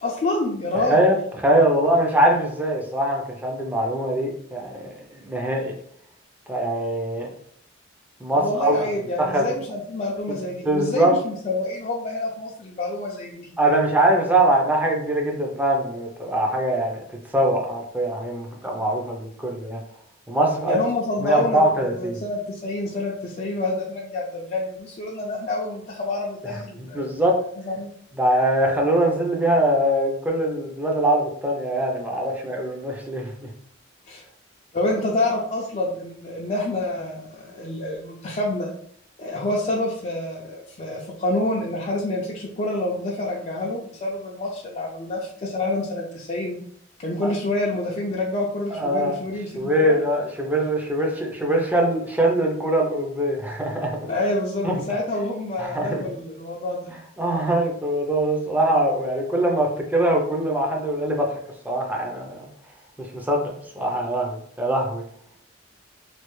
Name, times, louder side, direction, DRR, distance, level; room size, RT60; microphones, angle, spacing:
voice 1, 0.0-1.0 8.3-13.5 20.7-27.2 27.6-27.9 34.1-34.2 34.7-38.7 39.2-46.6 47.0-50.0 54.1-56.9, left 2 dB, 40° left, -4 dB, 0.5 m, -27 dB
voice 2, 0.7-5.7 6.5-7.3 8.2-8.8 9.2-9.5 10.3-10.4 10.7-11.2 13.6-17.0 17.3-19.8 20.3-20.8 21.2-22.2 26.9-27.4 28.2-33.5 47.2-47.3 48.8-49.2 49.6-54.1 54.6-54.8 55.6-56.0 57.2-61.3 61.6-62.5 63.0-65.0, right 1 dB, 10° right, 0 dB, 0.6 m, -22 dB
3.3 x 2.4 x 3.1 m, 0.64 s
head